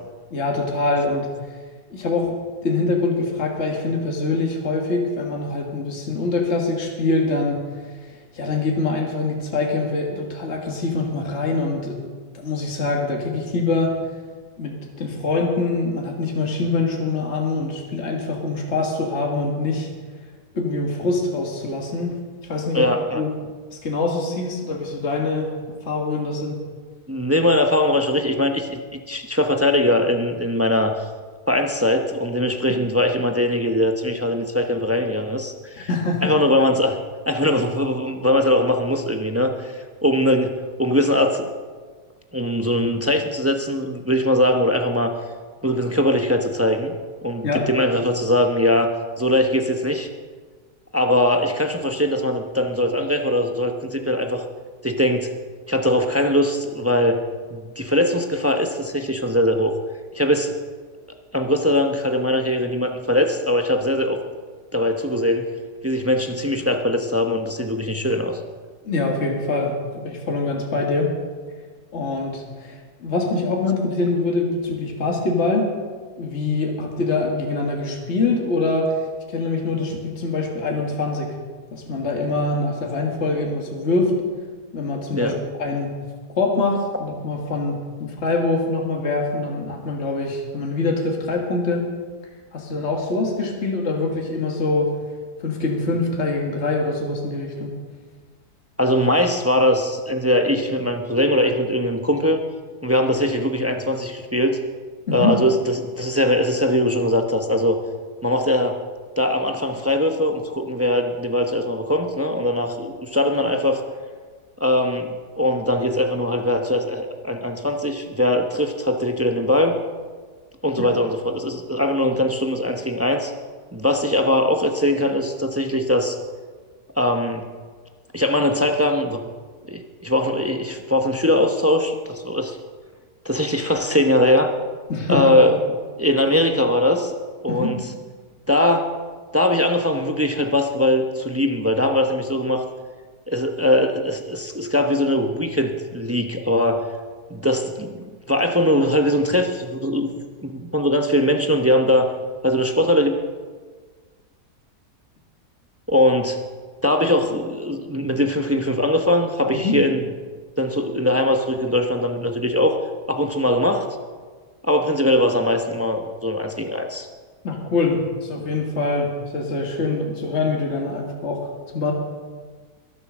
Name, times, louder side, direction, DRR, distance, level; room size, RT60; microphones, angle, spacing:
voice 1, 0.3-1.4 1.9-2.3 2.6-7.6 8.3-12.0 12.3-13.9 14.6-19.9 20.5-22.2 22.4-22.9 23.1-23.3 23.7-25.5 25.8-26.6 32.7-32.8 35.8-36.4 47.4-47.6 68.8-71.1 71.9-75.7 76.2-79.0 79.3-81.4 81.7-84.1 84.7-85.3 85.6-85.9 86.4-91.8 92.5-94.9 95.4-97.7 105.1-105.4 134.9-135.5 137.5-137.7 159.5-159.8 167.4-171.9, left 3 dB, 45° left, 1 dB, 2.0 m, -24 dB
voice 2, 22.7-23.2 27.1-28.8 29.1-30.9 31.5-35.9 36.2-37.0 37.3-40.5 40.8-41.5 42.3-45.1 45.6-46.9 47.2-50.1 50.9-54.4 54.8-55.3 55.7-57.2 57.5-59.7 60.1-60.5 61.3-64.2 64.7-65.5 65.8-68.4 85.1-85.3 98.8-102.4 102.8-104.6 105.1-107.8 108.2-108.8 109.2-113.8 114.6-115.1 115.4-119.8 120.6-123.3 123.7-126.2 127.0-127.5 128.1-129.2 129.7-132.6 133.2-134.5 135.1-135.6 136.0-137.1 137.4-137.8 138.5-138.9 139.3-142.6 143.3-146.8 147.3-150.1 150.4-152.1 152.4-153.1 155.9-156.4 156.8-160.0 160.6-162.8 163.1-163.9 164.6-167.1, left 1 dB, 10° right, 5 dB, 0.7 m, -21 dB
21.5 x 7.9 x 6.2 m, 1.5 s
omnidirectional pair, 1.7 m